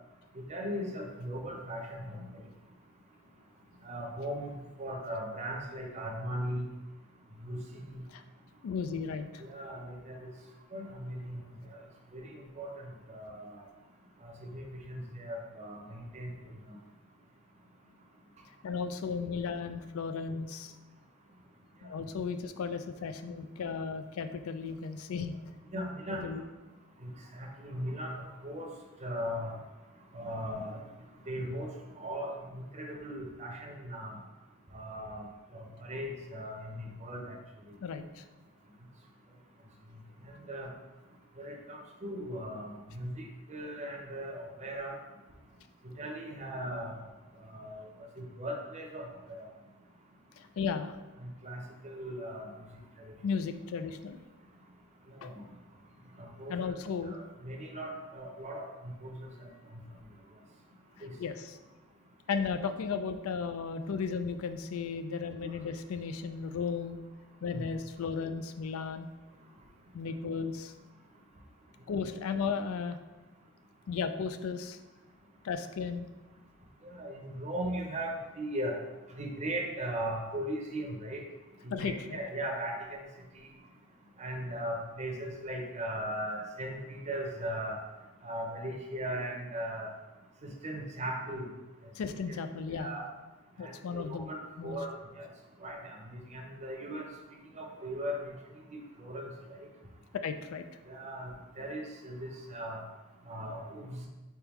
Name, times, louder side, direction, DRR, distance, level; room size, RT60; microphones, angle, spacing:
voice 1, 0.4-2.2 3.8-6.7 7.4-8.0 9.4-10.3 10.7-11.4 12.1-13.6 14.2-16.3 25.7-26.2 27.0-28.7 29.0-29.6 30.1-30.8 31.3-31.7 32.0-34.2 34.7-35.3 35.5-36.7 37.0-37.4 40.5-40.7 41.4-45.0 46.0-47.0 47.4-47.9 48.2-49.0 49.4-49.5 51.2-52.5 55.2-55.4 56.4-56.5 57.1-59.3 61.0-61.1 65.4-65.5 67.5-67.6 76.8-78.7 79.2-81.2 81.8-83.0 84.2-87.8 88.2-89.9 90.4-91.5 92.7-93.1 93.6-95.3 95.6-97.0 97.6-98.3 99.0-99.3 100.9-101.3 101.6-102.8 103.3-104.1, equal, 30° right, 1 dB, 0.6 m, -38 dB
voice 2, 8.6-9.4 18.6-20.7 21.8-25.3 26.2-26.4 37.8-38.2 50.4-51.0 53.2-54.2 55.2-55.4 56.5-57.2 61.0-61.6 62.3-67.0 67.4-69.1 69.9-70.7 71.9-73.0 73.9-74.8 75.4-76.1 81.7-82.2 91.9-93.0 93.6-94.3 94.6-94.8 100.1-100.6, left 5 dB, 70° left, 9 dB, 0.3 m, -35 dB
4.5 x 3.5 x 3.0 m, 1.1 s
head